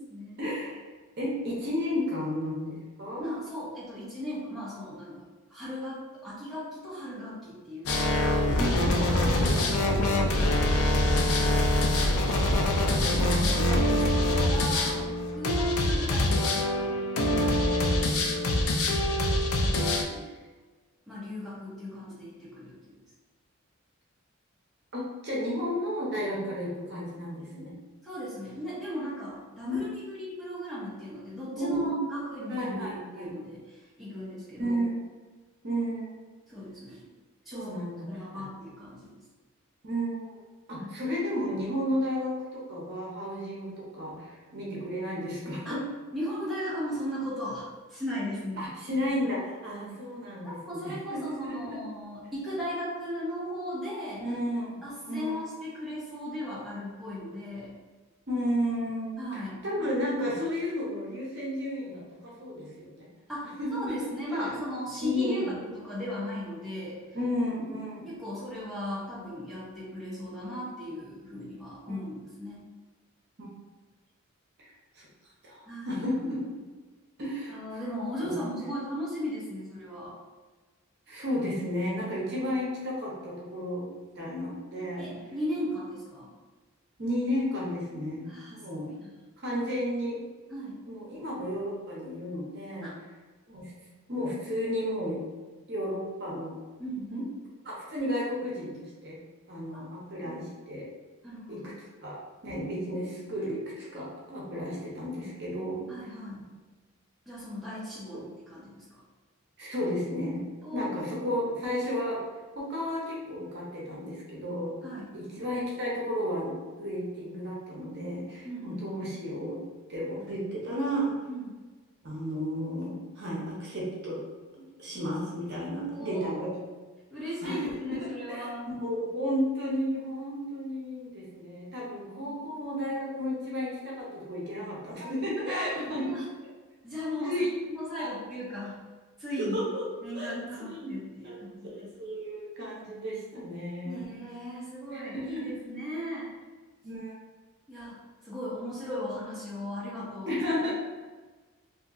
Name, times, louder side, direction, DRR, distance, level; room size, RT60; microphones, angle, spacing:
voice 1, 0.4-0.8 1.2-3.2 8.5-8.8 20.1-20.2 24.9-27.7 29.7-29.8 31.6-32.1 32.5-33.3 34.6-34.9 35.6-36.1 37.5-38.4 39.8-40.4 40.7-45.9 48.6-51.8 54.2-54.8 55.0-55.4 58.3-59.1 59.6-63.1 63.6-64.6 65.0-65.5 67.1-68.0 71.9-72.0 73.4-73.5 75.0-75.1 75.4-76.4 77.2-77.6 78.2-78.4 81.1-83.9 84.2-85.1 87.0-88.8 89.4-90.2 90.9-92.9 93.5-93.7 94.1-95.2 95.7-96.6 97.1-97.2 97.6-99.2 99.5-100.9 101.5-105.8 108.1-108.2 109.6-110.4 110.7-112.2 112.5-114.8 115.1-119.6 119.9-121.2 122.0-124.2 124.5-126.5 127.4-127.6 127.9-136.2 137.2-137.5 138.0-138.1 139.4-139.9 140.1-141.0 141.2-141.4 141.7-144.1 144.9-145.5 146.8-147.1 150.3-150.7, equal, 50° right, -5 dB, 0.7 m, -33 dB
voice 2, 3.2-8.0 8.9-11.6 13.0-16.9 17.3-17.6 19.5-20.0 21.1-23.0 28.0-34.8 36.5-37.1 37.4-37.8 38.1-39.1 40.8-40.9 45.6-45.8 46.1-48.7 50.4-54.3 54.8-57.7 59.2-59.6 63.3-67.0 68.0-72.6 75.7-76.0 77.5-80.2 84.8-86.3 88.3-89.2 90.5-90.8 92.8-92.9 96.8-97.3 100.2-100.4 101.2-101.8 105.9-106.5 107.3-109.0 110.6-111.2 114.8-115.1 118.4-118.8 121.3-121.6 125.9-126.5 127.1-128.7 132.2-132.3 135.5-136.2 136.8-137.3 137.8-138.8 139.2-139.6 140.0-141.9 143.8-146.3 147.7-150.4, equal, ahead, -10 dB, 0.6 m, -37 dB
sound 1, 7.9-20.0, left 1 dB, 85° left, 0.4 m, -24 dB
2.8 x 2.6 x 2.4 m, 1.3 s
head